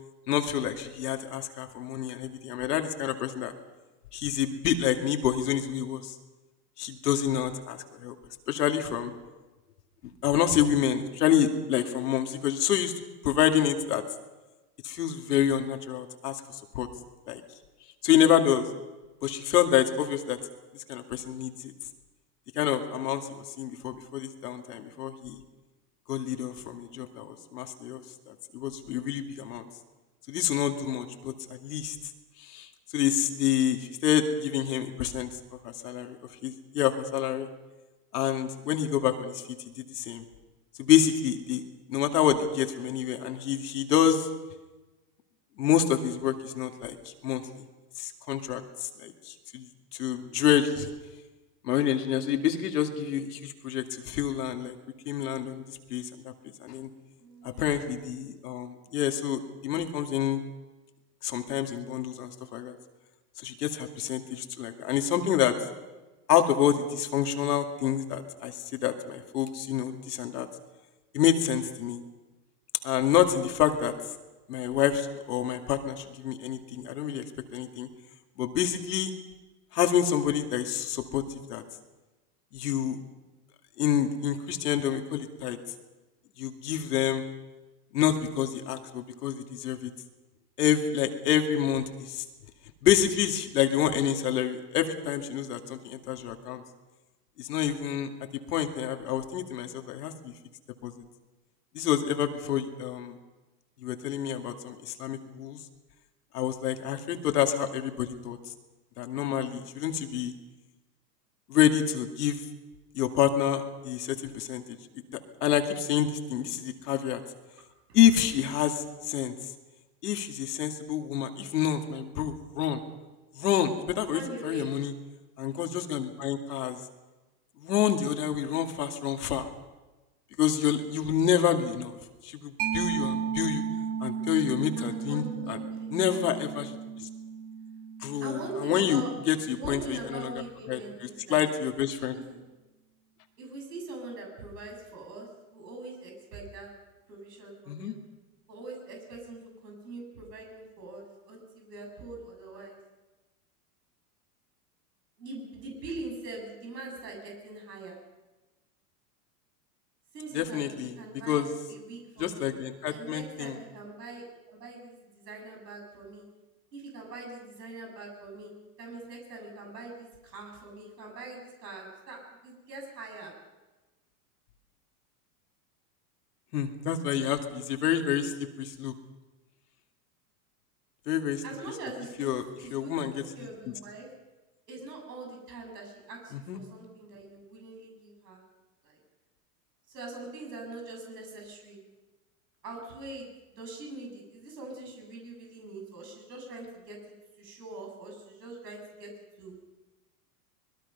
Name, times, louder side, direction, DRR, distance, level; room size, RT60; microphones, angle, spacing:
voice 1, 0.3-3.5 4.1-6.1 6.8-8.1 8.5-9.1 10.2-12.9 13.2-14.0 14.8-16.4 16.7-16.9 17.3-17.4 18.0-18.7 19.2-20.4 20.9-21.7 22.6-25.4 26.1-28.0 28.3-29.7 30.3-32.0 32.4-35.3 35.6-36.2 36.4-37.5 38.1-39.4 39.8-40.2 40.8-41.6 41.9-44.3 45.6-47.0 47.2-47.4 48.0-49.7 50.0-50.9 51.6-54.8 55.1-56.3 56.6-56.9 57.4-60.4 61.2-62.8 63.4-65.5 66.3-70.5 71.1-72.0 72.8-73.9 74.5-77.2 77.5-77.9 78.4-79.1 79.7-81.2 81.5-81.6 82.5-83.0 83.8-85.6 86.4-87.2 87.9-89.9 90.6-92.2 92.8-96.6 97.4-98.1 98.5-100.3 100.8-100.9 101.7-103.2 103.8-105.6 106.3-108.4 109.0-110.3 111.5-112.4 112.9-114.6 115.1-117.2 117.9-119.3 120.0-122.8 123.4-124.9 125.4-126.8 127.6-129.5 130.4-131.9 132.2-133.6 134.0-135.6 135.9-136.8 138.0-140.3 140.7-140.8 141.3-142.2 147.7-147.9 160.3-160.9 161.3-161.5 162.2-163.6 176.5-178.3 178.6-178.9 181.1-181.4 182.2-182.4 182.7-183.2 186.5-186.6, left 10 dB, 75° left, 5 dB, 2.4 m, -27 dB
voice 2, 50.1-50.5 57.2-57.9 106.9-107.2 117.9-118.0 124.0-124.7 134.8-135.9 138.2-139.1 139.5-141.5 142.1-142.2 143.4-146.7 147.1-148.0 148.5-152.8 155.2-158.0 160.1-161.4 161.7-162.5 162.9-166.3 166.7-168.5 168.8-173.3 181.4-182.3 182.6-184.1 184.7-188.4 188.8-189.0 189.9-191.8 192.6-193.3 193.6-197.0 197.4-199.1 199.4-199.5, right 2 dB, 80° right, 1 dB, 7.5 m, -43 dB
Mallet percussion, 132.6-139.9, right 7 dB, 50° right, 4.5 m, -35 dB
25.0 x 21.0 x 5.5 m, 1.1 s
hypercardioid pair, 120°, 48 cm